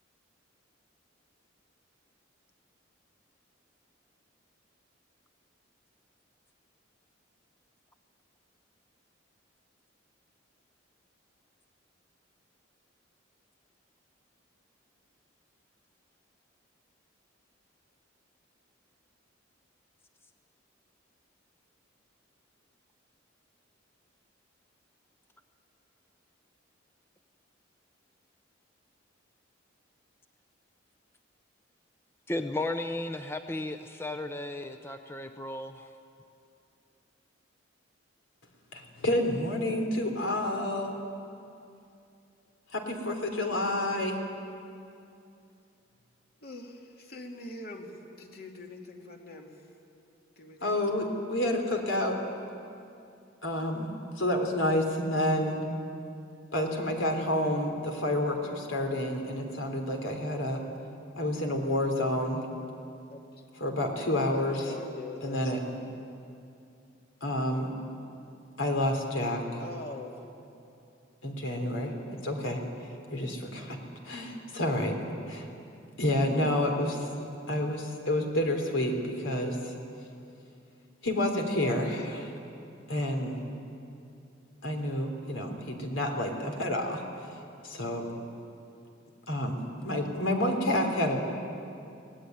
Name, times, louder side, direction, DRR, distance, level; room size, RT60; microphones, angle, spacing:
voice 1, 32.3-35.9, left 2 dB, 10° left, 7 dB, 0.7 m, -34 dB
voice 2, 38.7-40.9 42.7-44.2 50.6-52.2 53.4-53.9 54.2-55.6 56.5-60.6 61.2-62.4 63.6-64.7 65.2-65.6 67.2-67.7 68.6-69.6 71.2-72.6 73.1-73.8 74.0-75.0 75.3-75.5 76.0-77.1 77.5-79.7 81.0-82.3 82.9-83.4 84.6-87.0 87.6-88.1 89.3-91.2, left 1 dB, 80° left, 3 dB, 3.5 m, -29 dB
voice 3, 46.4-49.6 50.4-50.8 63.1-63.4 64.4-65.6 69.6-70.2, left 2 dB, 50° left, 1 dB, 2.7 m, -44 dB
24.0 x 18.0 x 9.3 m, 2.6 s
head